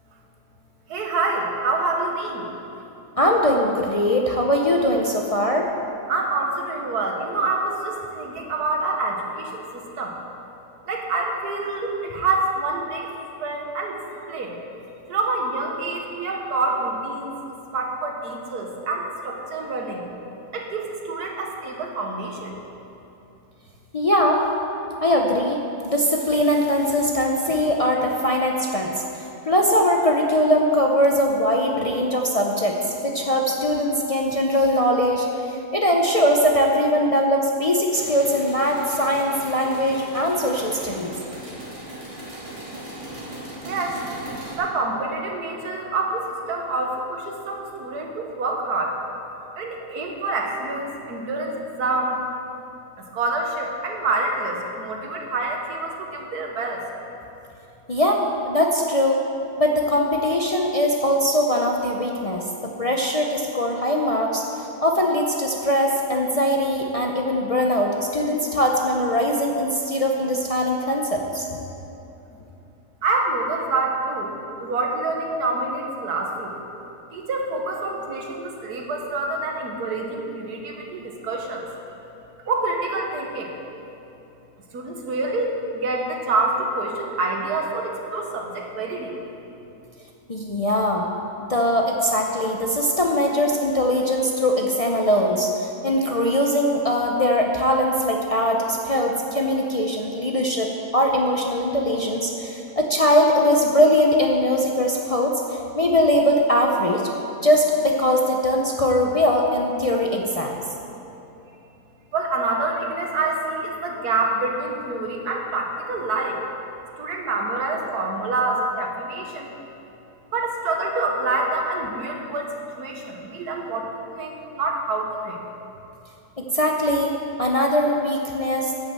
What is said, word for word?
Hey, hi, how have you been? I'm doing great. How are you doing so far? I'm also doing well. You know, I was just thinking about our education system. Like, I feel it has one big strength and discipline. From a young age, we are taught routines, respect for teachers, and structured learning. It gives a student a stable foundation. Yeah, I agree. Discipline and consistency are the finite strengths. Plus, our curriculum covers a wide range of subjects, which helps students gain general knowledge. It ensures that everyone develops basic skills in math, science, language, and social studies. Yes, the competitive nature of the system also pushes some students to work hard and aim for excellence, endurance exam, scholarship, and merit list motivate high achievers to give their best. Yeah, that's true. But the competition is also one of the weakness. The pressure to score high marks often leads to stress, anxiety, and even burnout. Students start memorizing instead of understanding concepts. I have noticed that too. What learning dominates classroom. Teachers focus on finishing the syllabus rather than encouraging creativity discussions or critical thinking. Students really get the chance to question ideas or explore subject very deeply. Yeah, the exactly the system measures intelligence through exam alone, increasing uh, their talents like art, spells, communication, leadership, or emotional intelligence. A child who is brilliant in music or sports may be labeled average just because they don't score well in theory exams. Well, another weakness I see is the gap between theory and practical life. Students memorize formulas, definition, but struggle to apply them in real world situations. We learn what to think, not how to think. Exactly, another weakness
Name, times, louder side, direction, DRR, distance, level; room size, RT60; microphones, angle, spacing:
voice 1, 0.9-2.5 6.1-10.1 10.9-13.1 13.4-14.0 14.3-14.6 15.1-17.3 17.7-20.0 20.5-22.6 43.6-44.0 44.5-49.0 49.6-52.2 53.1-56.8 73.0-74.3 74.6-76.6 77.1-81.7 82.5-83.5 84.7-89.3 112.1-116.4 117.0-119.5 120.3-125.4, right 3 dB, 90° right, 1 dB, 1.7 m, -26 dB
voice 2, 3.2-5.7 23.9-24.5 25.0-41.1 57.9-59.2 59.6-62.4 62.8-64.4 64.8-71.5 90.3-91.0 91.4-105.4 105.7-107.1 107.4-110.5 126.4-127.1 127.4-128.7, equal, 50° left, 0 dB, 0.4 m, -21 dB
sound 1, 37.9-44.6, right 1 dB, 40° right, 2.7 m, -38 dB
11.0 x 6.3 x 7.4 m, 2.9 s
omnidirectional pair, 1.6 m